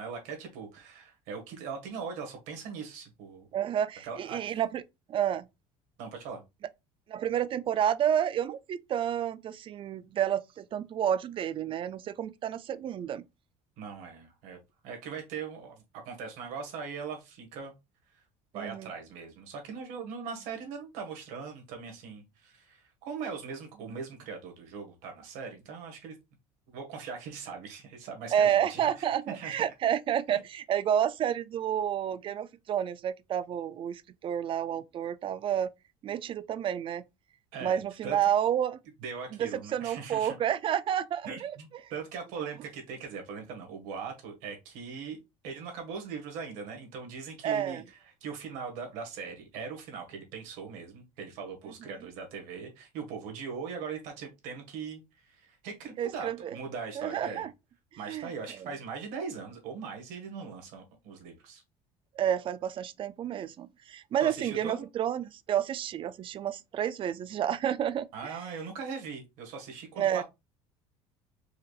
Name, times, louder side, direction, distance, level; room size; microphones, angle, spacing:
voice 1, 0.0-3.5 4.0-4.6 6.0-6.4 13.8-14.6 14.8-17.7 18.1-18.2 18.5-26.1 26.7-29.6 30.3-30.4 37.5-38.2 39.0-40.4 41.2-45.2 45.4-57.5 58.0-61.6 64.2-64.9 68.1-70.2, right 5 dB, 75° right, 1.7 m, -40 dB
voice 2, 3.5-4.8 5.1-5.5 7.1-13.2 18.5-18.9 28.3-35.7 36.0-37.0 37.6-38.8 39.4-41.5 47.4-47.8 56.0-56.6 57.0-57.5 58.1-58.3 62.2-68.4 70.0-70.2, right 9 dB, 40° right, 0.4 m, -30 dB
4.8 x 3.1 x 2.4 m
supercardioid pair, 95°, 13 cm